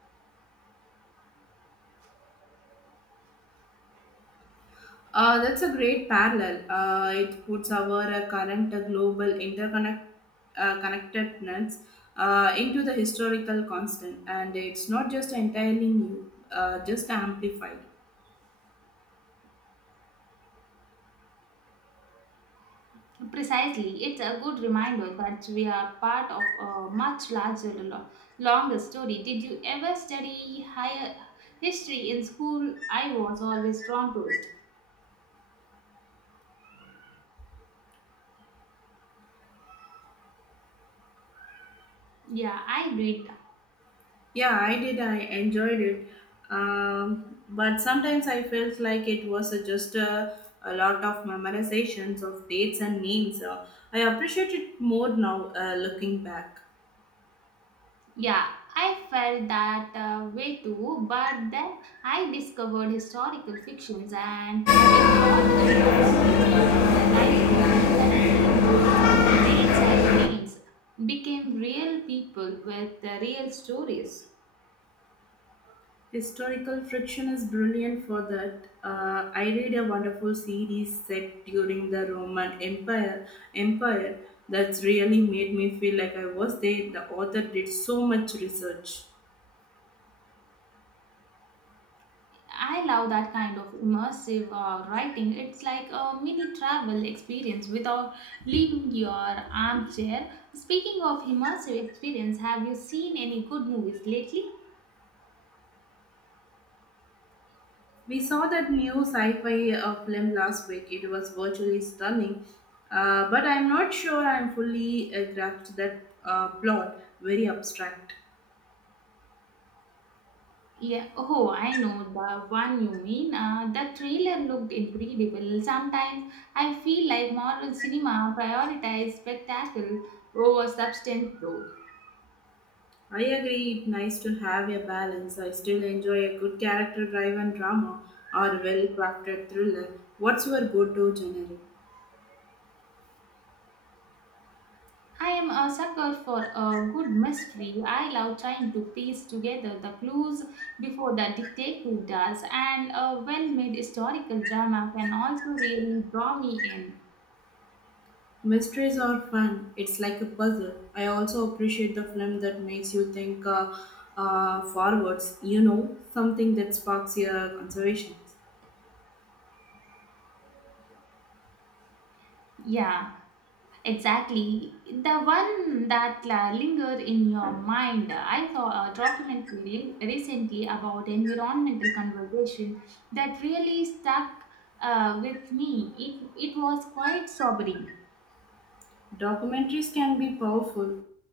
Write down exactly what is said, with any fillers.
Uh, that's a great parallel. Uh, it puts our uh, current uh, global interconnect uh, connectedness uh, into the historical constant, and it's not just entirely new, uh, just amplified. Precisely, it's a good reminder that we are part of a much larger, lo- longer story. Did you ever study higher history in school? I was always drawn to it. Yeah, I did. Yeah, I did. I enjoyed it, um, but sometimes I felt like it was uh, just a, a lot of memorizations of dates and names. Uh, I appreciate it more now, uh, looking back. Yeah, I felt that uh, way too, but then I discovered historical fictions and it got interesting. I realized that the dates and names became real people with uh, real stories. Historical fiction is brilliant for that. Uh, I read a wonderful series set during the Roman Empire. Empire that's really made me feel like I was there. The author did so much research. I love that kind of immersive uh, writing. It's like a mini travel experience without leaving your armchair. Speaking of immersive experience, have you seen any good movies lately? We saw that new sci-fi uh, film last week. It was virtually stunning, uh, but I'm not sure I'm fully uh, grasped that uh, plot. Very abstract. Yeah, oh, I know the one you mean. Uh, the trailer looked incredible. Sometimes I feel like modern cinema prioritizes spectacle over substance, though. I agree. It's nice to have a balance. I still enjoy a good character-driven drama or well-crafted thriller. What's your go-to genre? I am a sucker for a good mystery. I love trying to piece together the clues before the detective does, and a well made historical drama can also really draw me in. Mysteries are fun. It's like a puzzle. I also appreciate the film that makes you think uh, uh, forwards. You know, something that sparks your conservation. Yeah, exactly. The one that uh, linger in your mind. I saw a documentary recently about environmental conservation that really stuck uh, with me. It, it was quite sobering. Documentaries can be powerful.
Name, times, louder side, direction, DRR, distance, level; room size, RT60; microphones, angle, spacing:
voice 1, 4.8-10.0 10.5-11.7 12.2-16.2 16.5-17.8 26.4-26.5 32.8-32.9 33.8-33.9 34.3-34.4 44.3-46.0 46.5-47.2 47.5-50.3 50.6-53.6 53.9-56.4 61.3-61.4 76.1-78.5 78.8-83.2 83.5-84.1 84.5-89.0 108.1-112.3 112.9-115.9 116.2-116.9 117.2-117.9 133.1-138.0 138.3-139.9 140.2-141.5 146.7-146.8 150.6-150.7 155.6-155.7 156.6-156.7 158.4-160.1 160.4-163.9 164.2-168.0 179.0-179.1 181.3-181.4 181.8-181.9 187.0-187.2 189.1-191.0, left 1 dB, 5° left, 2 dB, 0.3 m, -27 dB
voice 2, 23.2-34.3 36.8-37.0 39.9-40.0 41.4-41.8 42.3-43.4 58.2-66.4 66.7-69.0 69.4-70.5 71.0-74.2 92.5-100.4 100.7-104.5 116.3-116.4 120.8-132.1 138.3-138.5 141.9-142.0 145.1-156.9 170.5-170.7 172.6-173.1 173.8-182.8 183.1-187.8, right 6 dB, 90° right, 6 dB, 0.5 m, -29 dB
sound 1, 64.7-70.3, left 5 dB, 70° left, 0.4 m, -19 dB
2.6 x 2.4 x 2.4 m, 0.62 s
cardioid pair, 130°, 20 cm